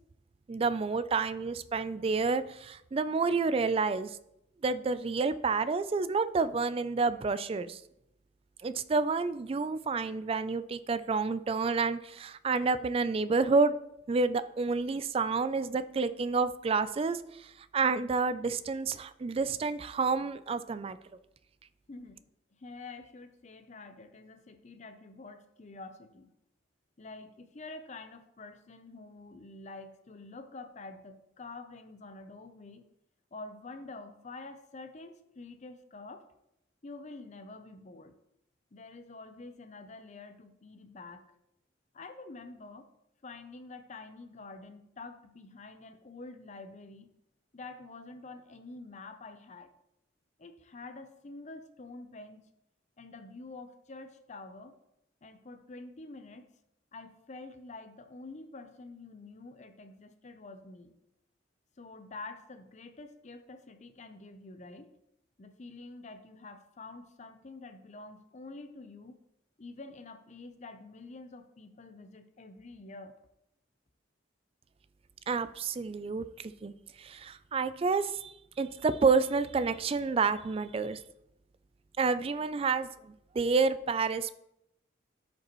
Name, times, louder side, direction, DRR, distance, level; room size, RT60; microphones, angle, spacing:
voice 1, 0.5-4.2 4.6-7.8 8.6-13.8 14.1-21.0 75.3-76.7 77.0-81.0 82.0-82.9 83.3-84.3, right 4 dB, 30° right, 13 dB, 0.3 m, -29 dB
voice 2, 21.9-22.2 22.6-26.3 27.0-32.9 33.3-36.3 36.8-38.1 38.7-41.3 41.9-42.9 43.2-47.1 47.5-49.7 50.4-52.5 53.0-54.7 55.2-56.5 56.9-60.9 61.8-64.9 65.4-69.2 69.6-73.2, left 3 dB, 40° left, 9 dB, 0.6 m, -47 dB
13.0 x 5.2 x 3.0 m, 0.82 s
head